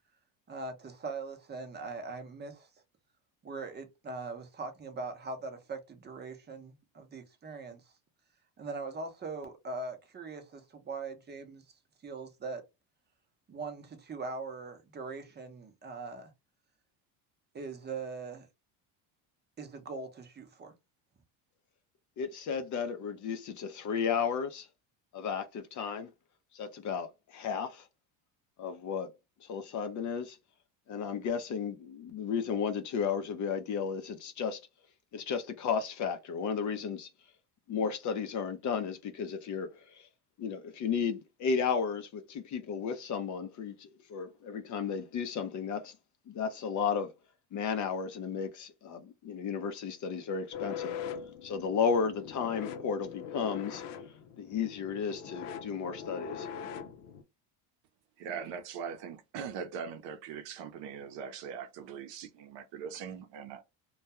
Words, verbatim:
uh, to Silas, and I, I missed where it uh, was talking about how that affected duration of the experience. And then I was also uh, curious as to why James feels that one to two hour duration uh, is a is the goal to shoot for. It said that it reduced it to three hours of active time, so that's about half of what psilocybin is. And I'm guessing the reason one to two hours would be ideal is it's just it's just the cost factor. One of the reasons more studies aren't done is because if you're you know if you need eight hours with two people with someone for each for every time they do something, that's that's a lot of man hours, and it makes um, you know university studies very expensive. So the lower the time portal becomes, the easier it is to do more studies. Yeah, and that's why I think that Diamond Therapeutics company is actually actively seeking microdosing, and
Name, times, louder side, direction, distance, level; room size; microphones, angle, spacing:
voice 1, 0.5-2.7 3.4-7.9 8.6-11.6 12.0-12.6 13.5-16.3 17.5-18.5 19.6-20.7, right 3 dB, 25° right, 0.6 m, -41 dB
voice 2, 22.2-24.7 25.1-26.1 26.5-27.9 28.6-29.1 29.4-30.4 30.9-34.6 35.1-37.1 37.7-40.1 40.4-45.9 46.3-47.1 47.5-51.0 51.4-53.8 54.4-56.5, left 6 dB, 40° left, 0.5 m, -33 dB
sound 1, 50.5-57.2, left 8 dB, 80° left, 0.7 m, -42 dB
voice 3, 58.2-63.6, right 7 dB, 70° right, 0.7 m, -41 dB
2.3 x 2.2 x 2.8 m
supercardioid pair, 100°, 45 cm